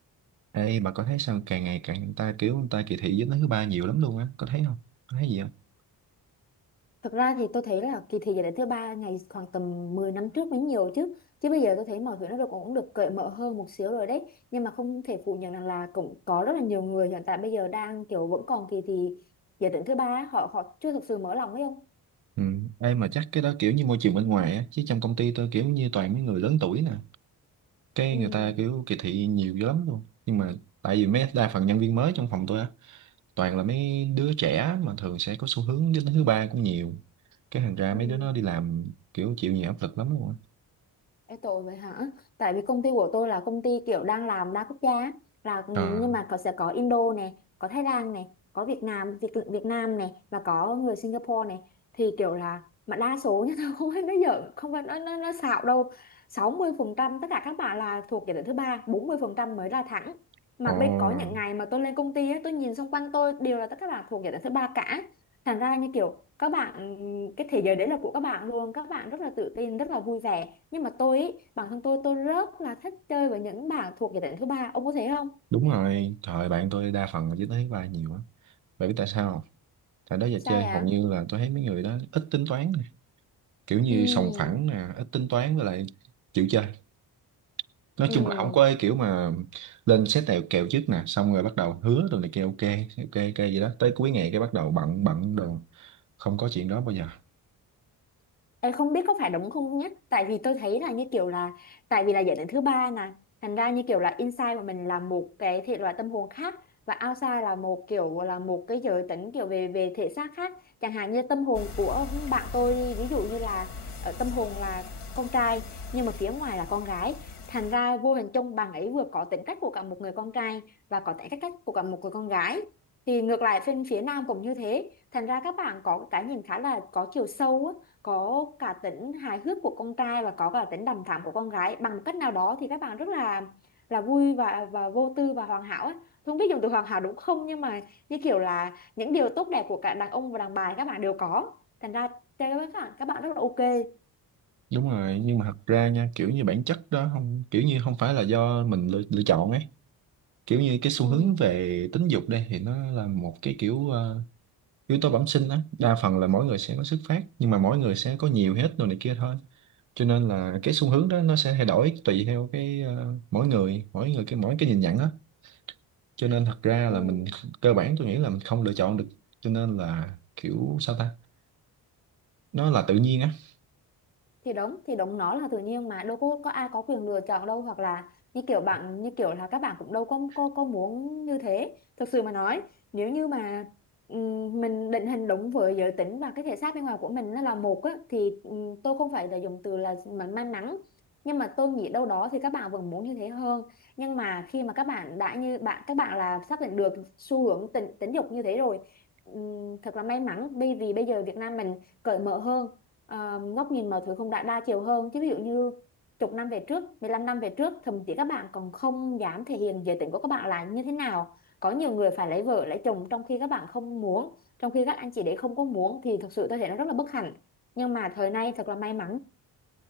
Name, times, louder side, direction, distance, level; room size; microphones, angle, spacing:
voice 1, 0.5-4.8 5.1-5.5 22.4-27.0 28.0-33.0 33.4-37.0 37.5-40.4 45.7-46.1 60.7-61.3 75.5-78.2 78.8-79.4 80.1-82.9 83.7-85.9 86.3-86.8 88.0-95.9 96.2-97.2 144.7-149.7 150.5-154.2 154.9-159.4 160.0-165.2 166.2-169.1 169.4-171.1 172.5-173.4, right 11 dB, 50° right, 0.5 m, -26 dB
voice 2, 7.0-11.1 11.4-19.2 19.6-21.8 28.1-28.5 37.9-38.4 41.3-42.1 42.4-45.2 45.4-48.3 48.5-51.6 52.0-52.6 52.9-60.2 60.6-65.1 65.5-75.4 80.5-80.9 83.9-84.6 88.1-88.6 98.6-106.6 106.9-113.8 114.0-122.7 123.1-127.8 128.0-133.6 133.9-144.0 151.0-151.4 166.9-167.4 174.4-178.1 178.3-183.7 184.1-190.8 191.2-193.7 194.0-198.9 199.3-202.7 203.1-205.8 206.2-211.3 211.6-214.3 214.6-217.4 217.8-219.2, left 5 dB, 25° left, 0.6 m, -29 dB
sound 1, 111.5-117.8, left 3 dB, 85° left, 1.2 m, -38 dB
19.5 x 9.2 x 4.4 m
cardioid pair, 90°, 40 cm